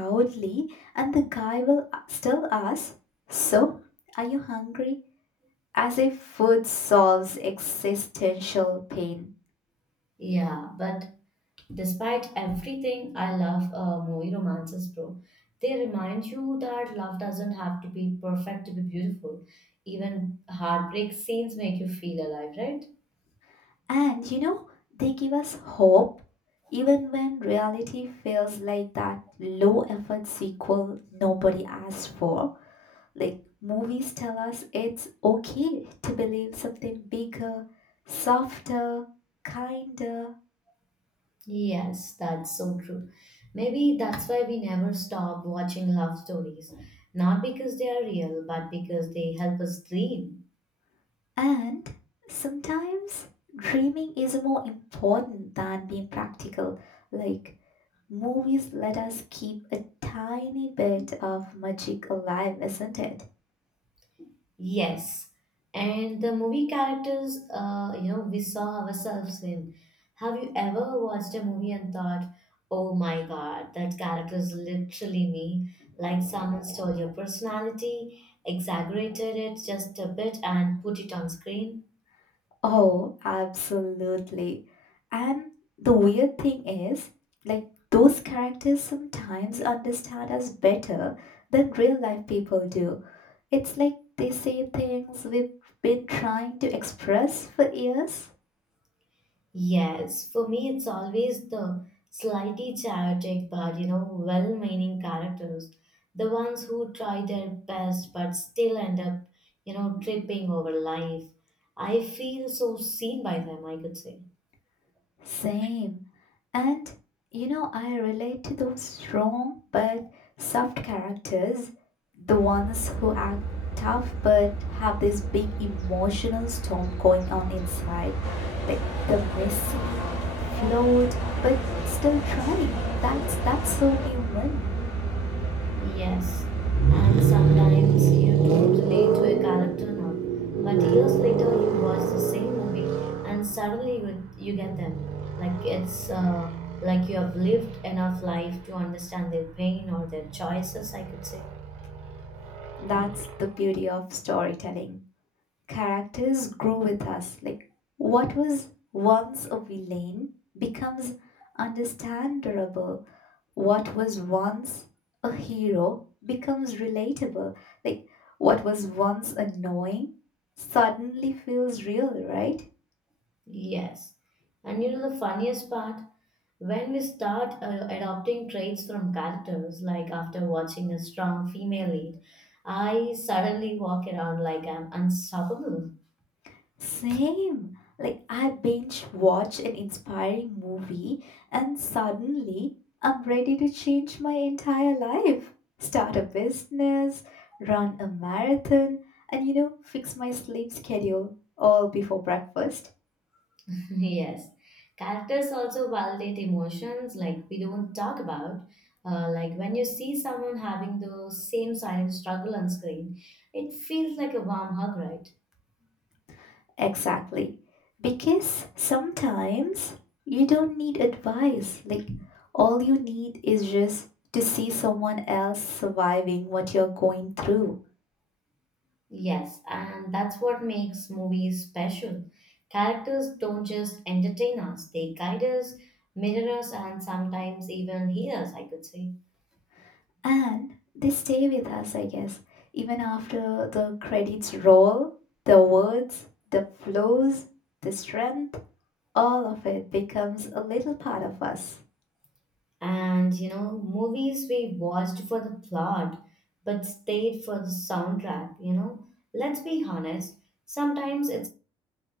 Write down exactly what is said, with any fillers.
loudly, and the guy will still ask, "So, are you hungry?" As if food solves existential pain. Yeah, but despite everything, I love uh, movie romances, bro. They remind you that love doesn't have to be perfect to be beautiful. Even heartbreak scenes make you feel alive, right? And you know, they give us hope even when reality feels like that low effort sequel nobody asked for. Like, movies tell us it's okay to believe something bigger, softer, kinder. Yes, that's so true. Maybe that's why we never stop watching love stories. Not because they are real, but because they help us dream. And sometimes dreaming is more important than being practical. Like, movies let us keep a tiny bit of magic alive, isn't it? Yes, and the movie characters, uh, you know, we saw ourselves in. Have you ever watched a movie and thought, oh my god, that character is literally me? Like someone stole your personality, exaggerated it just a bit, and put it on screen? Oh, absolutely. And the weird thing is, like, those characters sometimes understand us better than real life people do. It's like they say things we've been trying to express for years. Yes, for me, it's always the slightly chaotic but you know, well meaning characters. The ones who try their best but still end up, you know, tripping over life. I feel so seen by them, I could say. Same. And, you know, I relate to those strong but soft characters, the ones who act tough but have this big emotional storm going on inside. Like the messy, flawed, but still trying. That's that's so human. Yes, and sometimes you don't relate to a character now, but years later you watch the same movie and suddenly you, you get them. Like it's uh, like you have lived enough life to understand their pain or their choices, I could say. That's the beauty of storytelling. Characters grow with us. Like what was once a villain becomes understandable. What was once a hero becomes relatable. Like what was once annoying suddenly feels real, right? Yes. And you know the funniest part? When we start uh, adopting traits from characters, like after watching a strong female lead, I suddenly walk around like I'm unstoppable. Same. Like I binge watch an inspiring movie and suddenly I'm ready to change my entire life. Start a business, run a marathon, and you know, fix my sleep schedule all before breakfast. Yes. Characters also validate emotions like we don't talk about. Uh, like when you see someone having the same silent struggle on screen, it feels like a warm hug, right? Exactly. Because sometimes you don't need advice. Like all you need is just to see someone else surviving what you're going through. Yes, and that's what makes movies special. Characters don't just entertain us, they guide us, mirror us, and sometimes even heal us, I could say. And they stay with us, I guess. Even after the credits roll, the words, the flows, the strength, all of it becomes a little part of us. And you know, movies we watched for the plot but stayed for the soundtrack, you know. Let's be honest, sometimes it's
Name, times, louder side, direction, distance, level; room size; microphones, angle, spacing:
voice 1, 0.0-1.8 2.1-2.9 3.3-3.7 4.1-4.9 5.7-9.3 23.9-24.6 25.0-26.0 26.7-32.5 33.2-33.3 33.6-37.6 38.1-39.0 39.4-40.3 51.4-51.8 52.3-53.3 53.5-57.4 58.1-59.5 60.0-63.1 82.6-84.6 85.1-85.5 85.8-87.1 87.4-87.6 87.9-93.3 93.6-93.9 94.2-95.4 95.8-98.3 115.2-116.0 116.5-116.9 117.3-120.0 120.4-121.7 122.2-123.4 123.8-128.8 129.1-130.0 130.5-131.5 131.9-134.7 152.8-155.0 155.7-157.5 158.0-158.7 158.9-160.3 160.5-161.1 161.6-163.0 163.6-164.8 165.2-166.0 166.2-167.9 168.4-170.1 170.7-172.5 186.8-187.7 188.0-192.7 193.0-195.5 195.8-199.0 199.3-201.3 201.6-202.8 216.4-216.5 216.8-217.5 218.0-220.0 220.3-222.0 222.6-224.0 224.3-227.7 240.2-240.7 240.9-242.4 242.7-245.1 245.5-246.3 246.5-247.4 247.8-248.5 249.1-251.8, left 4 dB, 70° left, 0.7 m, -26 dB
voice 2, 10.2-11.1 11.7-15.2 15.6-22.9 41.5-50.4 61.0-61.1 64.2-64.3 64.6-65.2 65.7-69.8 70.2-72.4 72.7-75.7 76.0-81.8 99.5-101.8 102.1-105.7 106.1-109.2 109.7-111.3 111.8-114.2 135.8-136.4 136.9-140.3 140.6-145.1 145.4-151.5 152.9-153.1 173.5-174.1 174.6-176.1 176.6-185.9 187.1-187.2 203.7-208.7 209.0-215.3 222.1-222.2 229.1-235.9 236.2-239.2 252.8-256.2 256.7-260.3 260.7-261.5, right 1 dB, 5° right, 0.4 m, -30 dB
Gueterzug Bremen, 122.3-137.7, right 3 dB, 25° left, 0.7 m, -30 dB
sound 1, 128.2-134.1, left 4 dB, 90° left, 1.0 m, -36 dB
sound 2, 136.6-148.5 149.8-153.4, right 7 dB, 70° right, 0.5 m, -24 dB
3.0 x 2.2 x 2.5 m
cardioid pair, 175°, 11 cm